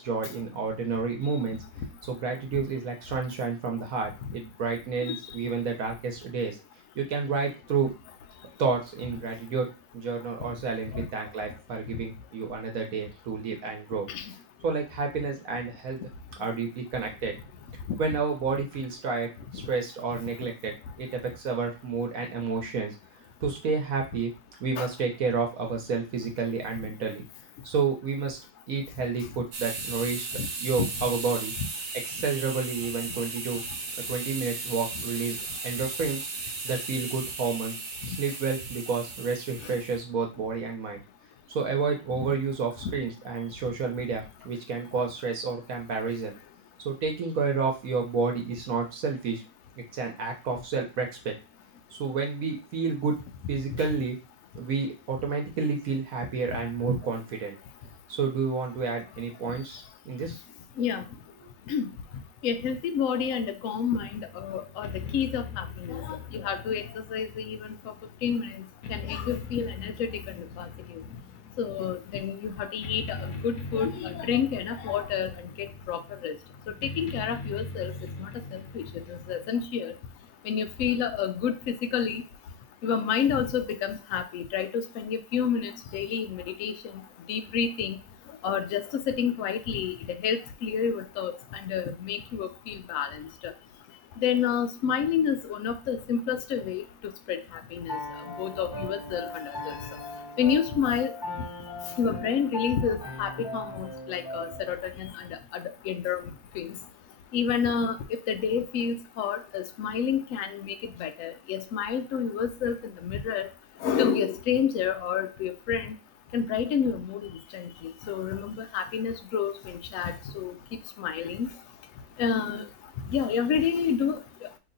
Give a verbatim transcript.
joy in ordinary moments. So gratitude is like sunshine from the heart. It brightens even the darkest days. You can write through thoughts in gratitude journal or silently thank life for giving you another day to live and grow. So like happiness and health are deeply connected. When our body feels tired, stressed, or neglected, it affects our mood and emotions. To stay happy, we must take care of ourselves physically and mentally. So we must eat healthy food that nourish your, our body. Exercise regularly, even twenty to uh, twenty minutes walk release endorphins that feel good hormones. Sleep well because rest refreshes both body and mind. So avoid overuse of screens and social media, which can cause stress or comparison. So taking care of your body is not selfish; it's an act of self-respect. So when we feel good physically, we automatically feel happier and more confident. So do you want to add any points in this? Yeah, a healthy body and a calm mind uh, are the keys of happiness. You have to exercise even for fifteen minutes can make you feel energetic and positive. So then you have to eat a good food, uh, drink enough water, and get proper rest. So taking care of yourself is not a selfish; it is essential. When you feel uh, good physically, your mind also becomes happy. Try to spend a few minutes daily in meditation, deep breathing, or just sitting quietly. It helps clear your thoughts and uh, make you feel balanced. Then, uh, smiling is one of the simplest way to spread happiness, uh, both of yourself and others. When you smile, your brain releases happy hormones like uh, serotonin and uh, endorphins. Even uh, if the day feels hard, uh, smiling can make it better. A smile to yourself in the mirror, to a stranger, or to a friend can brighten your mood instantly. So remember, happiness grows when shared. So keep smiling. Uh, yeah, every day you do.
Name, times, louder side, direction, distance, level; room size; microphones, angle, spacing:
voice 1, 0.0-1.6 2.1-6.6 7.0-7.9 8.6-9.7 9.9-14.1 14.6-16.0 16.4-17.3 18.0-22.9 23.4-24.3 24.6-27.2 27.6-28.4 28.7-31.5 32.1-33.6 34.1-35.4 35.6-36.3 36.6-37.8 38.0-41.0 41.5-46.3 46.8-49.4 49.8-51.3 51.9-53.1 53.5-54.2 54.5-57.6 58.1-60.4, right 4 dB, 60° right, 1.1 m, -30 dB
sound 1, 29.5-40.0, right 4 dB, 80° right, 1.4 m, -36 dB
voice 2, 62.4-64.9 65.1-66.8 67.1-67.9 68.2-68.6 68.9-70.1 70.4-71.0 71.6-76.4 76.8-77.9 78.2-79.9 80.5-82.2 82.8-87.0 87.3-88.0 88.4-93.5 94.2-96.8 97.3-97.4 97.7-98.0 98.4-99.8 100.4-101.1 102.0-106.2 106.5-106.8 107.3-113.5 113.8-115.9 116.3-117.3 117.5-120.6 121.0-121.5 122.2-122.7 123.1-124.2, left 7 dB, 80° left, 0.7 m, -29 dB
sound 2, 63.9-79.5, left 4 dB, 60° left, 1.0 m, -41 dB
Piano, 97.9-104.7, left 1 dB, 30° left, 0.4 m, -38 dB
2.9 x 2.9 x 3.9 m
omnidirectional pair, 1.9 m